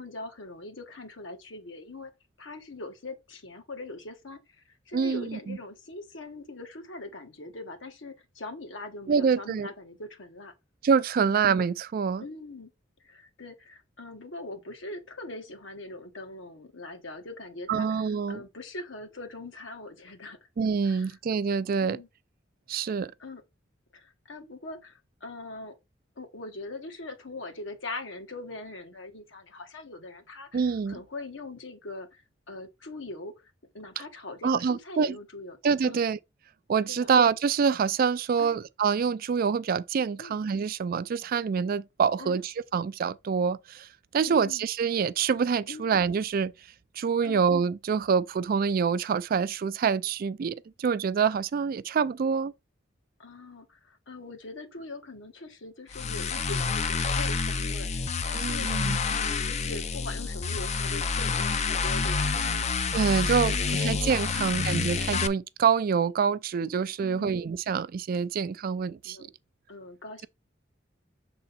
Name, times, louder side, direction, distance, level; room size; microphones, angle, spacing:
voice 1, 0.0-2.1 2.4-10.5 11.2-11.4 12.2-12.7 13.0-20.5 20.8-21.2 21.8-22.1 22.9-23.4 23.9-25.7 26.2-32.2 32.5-35.6 35.8-36.0 36.9-37.1 38.4-38.5 40.2-40.4 42.2-42.4 44.3-44.7 45.7-45.9 47.2-47.4 53.2-63.2 63.7-63.9 64.3-64.7 67.0-67.4 69.0-69.3 69.7-70.3, left 2 dB, 75° left, 1.4 m, -42 dB
voice 2, 4.9-5.6 9.1-9.7 10.8-12.2 17.7-18.4 20.6-22.0 22.7-23.1 30.5-31.0 34.4-35.2 35.6-36.2 36.7-43.9 44.1-46.5 47.0-52.5 58.3-59.0 62.9-69.2, right 6 dB, 50° right, 0.3 m, -26 dB
sound 1, 55.9-65.3, left 4 dB, 35° left, 0.5 m, -28 dB
6.8 x 3.8 x 4.0 m
head